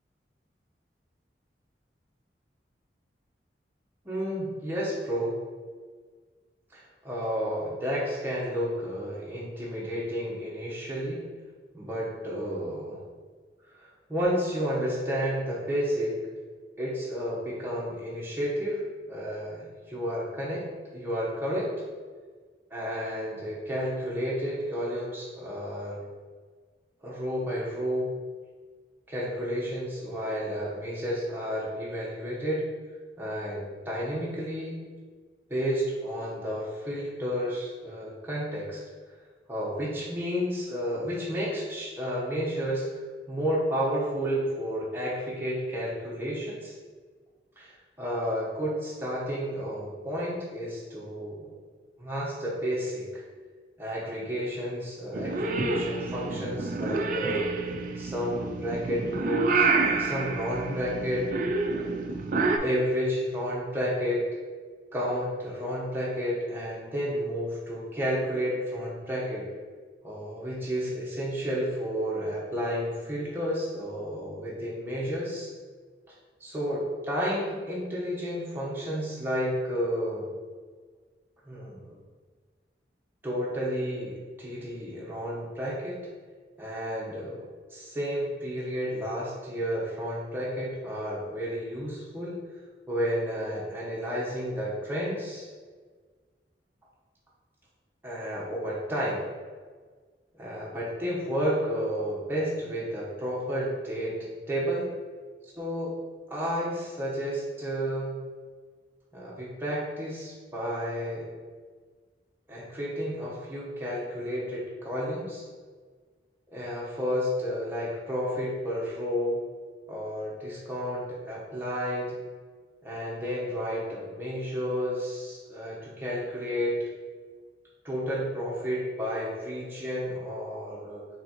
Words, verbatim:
Mm, yes, bro. Uh, decks can look uh, intimidating initially, but uh, once you understand the basic, it's uh, become initiative. Uh, you are connect, you are correct, and uh, calculated columns are row by row calculations, while uh, measures are evaluated uh, dynamically based on the filter's uh, context, uh, which means uh, which makes sh- uh, measures more powerful for aggregate calculations. A good starting uh, point is to master basic aggregations, uh, aggregation functions like uh, sum bracket close, uh, sum round bracket, average round bracket, count round bracket, and then move to calculate round bracket, uh, which is essential for applying filters uh, within measures. So, time intelligent functions like uh, hmm, totally T D round bracket and uh, same period last year round bracket are very useful when uh, analyzing the trends uh, over time. Uh, but they work uh, best with a proper date table. So I suggest uh, uh, we practice by uh, creating a few calculated columns. Uh, first, uh, like profit per row or discount applied, and then write uh, measures uh, to calculate total profit by region or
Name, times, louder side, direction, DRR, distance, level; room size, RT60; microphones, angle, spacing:
voice 1, 4.0-5.4 6.7-11.2 11.7-13.0 13.7-16.2 16.8-20.7 20.9-21.7 22.7-26.0 27.0-28.1 29.1-32.7 33.2-34.8 35.5-38.8 39.5-42.9 43.3-46.7 47.6-51.6 52.0-53.2 53.8-57.7 58.0-61.3 62.6-64.4 64.9-69.5 70.0-75.5 76.4-80.3 81.4-82.0 83.2-86.0 86.6-92.4 92.9-95.5 98.0-99.2 100.4-104.9 105.4-106.0 106.3-108.2 109.1-111.3 112.5-115.4 116.5-119.4 119.9-122.2 122.8-126.9 127.8-131.1, equal, 15° right, -6 dB, 1.0 m, -31 dB
Purr / Meow, 55.1-62.6, right 3 dB, 50° right, 0.4 m, -28 dB
5.1 x 3.5 x 2.9 m, 1.5 s
head